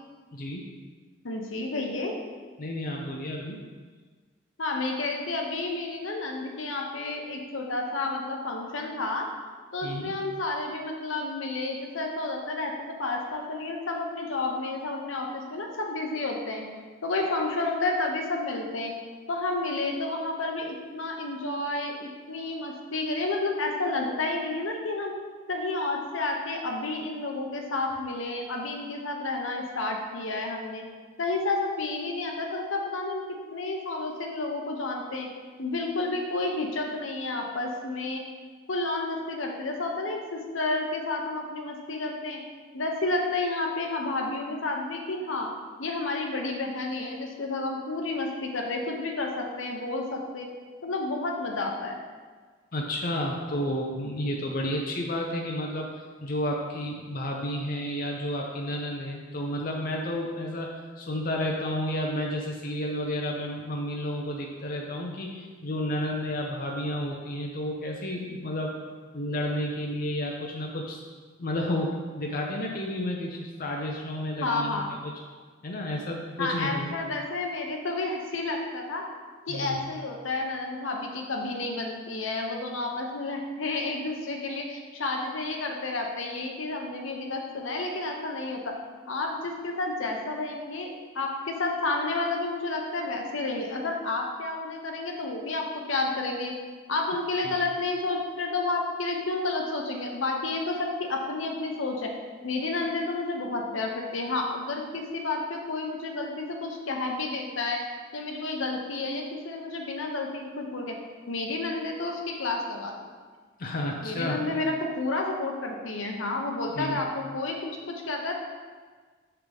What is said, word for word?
जी। हाँ जी कहिए। नहीं नहीं, आप बोलिए अभी। हाँ मैं कह रही थी अभी मेरी ना नंद के यहाँ पे एक छोटा सा मतलब फंक्शन था। तो उसमें हम्म। हम सारे भी मतलब मिले, जैसे ऐसा हो जाता है, रहते तो पास पास है लेकिन सब अपनी जॉब में, सब अपने ऑफिस में ना, सब बिजी होते हैं। तो कोई फंक्शन होता है तभी सब मिलते हैं। तो हम मिले तो वहां पर भी इतना एंजॉय, इतनी मस्ती करी, मतलब ऐसा लगता ही नहीं है ना कि हम कहीं और से आके अभी इन लोगों के साथ मिले, अभी इनके साथ रहना स्टार्ट किया है हमने। कहीं से ऐसा फील ही नहीं आता, ऐसा लगता है पता नहीं हम कितने सालों से इन लोगों को जानते हैं, बिल्कुल भी कोई हिचक नहीं है आपस में। फुल ऑन मस्ती करते हैं। जैसा होता है ना एक सिस्टर के साथ हम अपनी मस्ती करते हैं, वैसे ही लगता है यहाँ पे हाँ भाभीियों के साथ भी कि हाँ ये हमारी बड़ी बहन ही है जिसके साथ हम पूरी मस्ती कर रहे हैं, कुछ भी कर सकते हैं, बोल सकते हैं। मतलब बहुत मजा आता है। अच्छा, तो ये तो बड़ी अच्छी बात है कि मतलब जो आपकी भाभी हैं या जो आपकी ननद है, तो मतलब मैं तो ऐसा सुनता रहता हूँ, या मैं जैसे सीरियल वगैरह में मम्मी लोगों को देखता रहता हूँ कि जो ननद या भाभियाँ होती हैं तो वो कैसी मतलब लड़ने के लिए या कुछ ना कुछ मतलब वो दिखाते हैं ना टीवी में, किसी साजिशों में हाँ लगी हैं या हाँ। कुछ, है ना, ऐसा हाँ कुछ नहीं है। ऐसा वैसे मेरे को भी ऐसे ही लगता था कि हम्म। ऐसा ही होता है, ननंद भाभी की कभी नहीं बनती है, वो दोनों आपस में लड़ते हैं एक दूसरे के लिए, शादी से ये करते रहते हैं, यही चीज हमने भी अभी तक सुना है, लेकिन ऐसा नहीं होता। आप जिसके साथ जैसा रहेंगे, आपके साथ सामने वाला भी मुझे लगता है वैसे रहेंगे। अगर आप प्यार उन्हें करेंगे तो वो भी आपको प्यार करेंगे। आप उनके लिए गलत नहीं सोच रहे तो वो आपके लिए क्यों गलत सोचेंगे। बाकी ये तो सबकी अपनी अपनी सोच है। मेरी नंदे तो मुझे बहुत प्यार करती है। हाँ अगर किसी बात पे कोई मुझे गलती से कुछ कह भी देता है, या मेरी कोई गलती है, या किसी ने मुझे बिना गलती के कुछ बोल दिया, मेरी नंदे तो उसकी क्लास लगा देती है। मेरी अच्छा। नंदे मेरे को पूरा सपोर्ट करती है। हाँ वो बोलता है अगर आपको कोई कुछ कुछ कर रहा है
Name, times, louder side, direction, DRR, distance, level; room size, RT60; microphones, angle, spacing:
voice 1, 0.3-0.6 2.6-3.6 9.8-10.1 52.7-55.9 56.2-68.7 69.1-71.0 71.4-75.1 75.6-76.9 79.5-79.9 97.4-97.6 113.6-114.4 116.7-117.0, left 1 dB, 45° left, 0 dB, 0.6 m, -31 dB
voice 2, 1.2-2.1 4.6-9.3 9.7-16.6 17.0-18.9 19.3-25.1 25.5-30.8 31.2-33.2 33.5-35.3 35.6-38.2 38.7-42.4 42.7-45.5 45.8-50.5 50.8-52.0 74.4-74.9 76.4-79.0 79.5-88.8 89.1-96.6 96.9-102.1 102.4-107.8 108.1-110.9 111.3-112.9 114.0-118.3, left 2 dB, 80° left, 2 dB, 0.9 m, -30 dB
6.3 x 5.8 x 3.5 m, 1.5 s
head